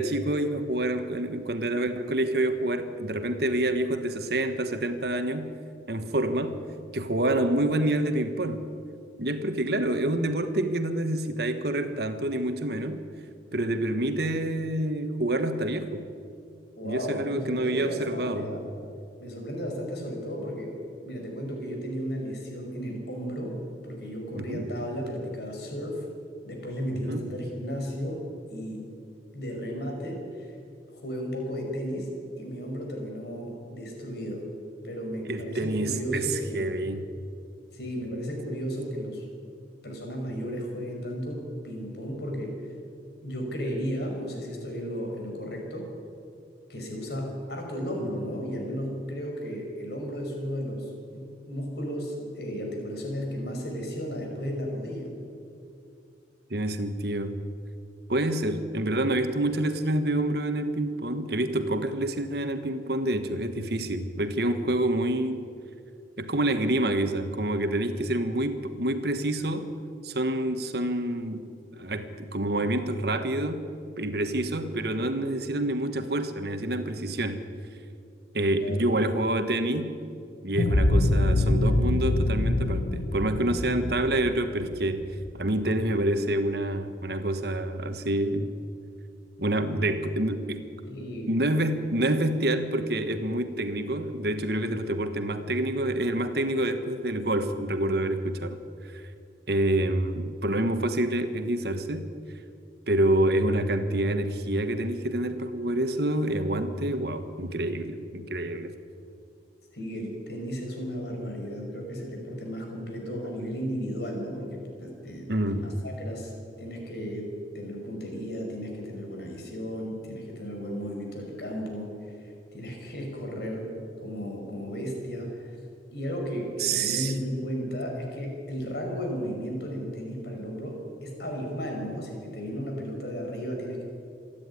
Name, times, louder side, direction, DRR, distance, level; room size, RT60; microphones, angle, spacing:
voice 1, 0.0-5.5 5.9-6.6 6.9-8.6 9.2-13.0 13.5-16.0 16.8-18.5 24.3-24.7 26.9-27.2 35.2-37.1 56.5-57.4 58.1-65.5 66.2-69.7 70.0-71.5 71.8-73.6 74.0-77.4 78.3-80.0 80.4-85.1 85.3-88.5 89.4-90.6 91.3-99.0 99.5-102.1 102.9-108.7 115.3-115.7 126.6-127.1, right 1 dB, 60° right, 8 dB, 1.4 m, -27 dB
voice 2, 16.8-18.6 19.2-20.7 21.0-23.6 23.8-26.1 26.4-28.2 28.5-28.8 29.3-30.5 30.9-32.1 32.4-34.5 34.8-36.8 37.7-39.3 39.8-42.7 43.2-45.9 46.7-55.1 78.5-78.9 90.8-91.3 109.7-116.3 116.6-117.3 117.5-125.6 125.9-133.8, equal, 60° left, 1 dB, 5.6 m, -34 dB
sound 1, 80.6-85.3, left 1 dB, 90° left, 1.0 m, -25 dB
26.5 x 10.5 x 9.7 m, 2.4 s
head